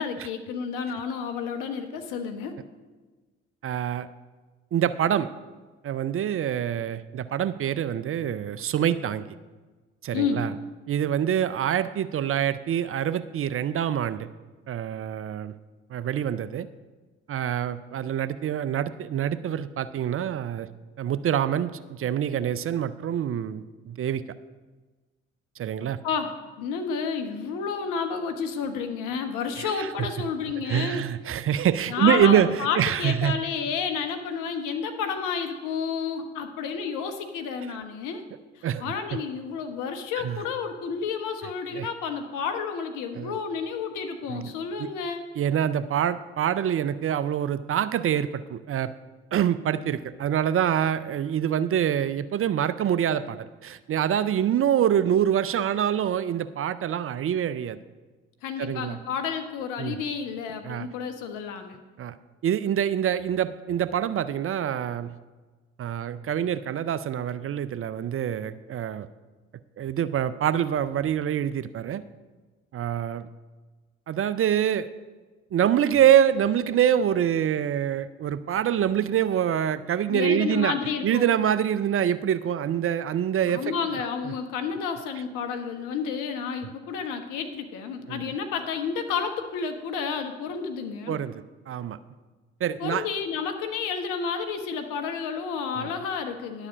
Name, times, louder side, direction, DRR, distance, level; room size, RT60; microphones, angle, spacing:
voice 1, 0.0-2.5 10.1-10.5 26.0-31.1 31.9-38.2 38.6-45.2 58.4-61.8 80.1-81.3 83.4-91.2 92.8-96.7, left 6 dB, 70° left, 6 dB, 1.2 m, -30 dB
voice 2, 3.6-4.1 4.7-5.3 5.8-9.2 10.0-10.5 10.9-14.3 14.7-15.5 15.9-16.7 17.3-20.7 21.0-24.2 25.6-26.0 29.6-30.1 30.6-32.5 32.7-33.4 38.6-39.2 40.2-40.4 41.7-41.9 43.1-43.4 44.3-44.5 44.8-44.9 45.4-48.9 49.3-57.8 58.6-59.0 59.8-60.0 60.6-60.9 62.0-62.2 62.4-65.2 65.8-69.1 69.8-72.0 72.7-73.3 74.1-74.9 75.5-80.8 81.0-83.7 88.1-88.2 91.1-92.0 92.6-93.1 95.8-95.9, right 9 dB, 40° right, 14 dB, 0.5 m, -25 dB
11.0 x 4.9 x 7.3 m, 1.3 s
hypercardioid pair, 50°, 33 cm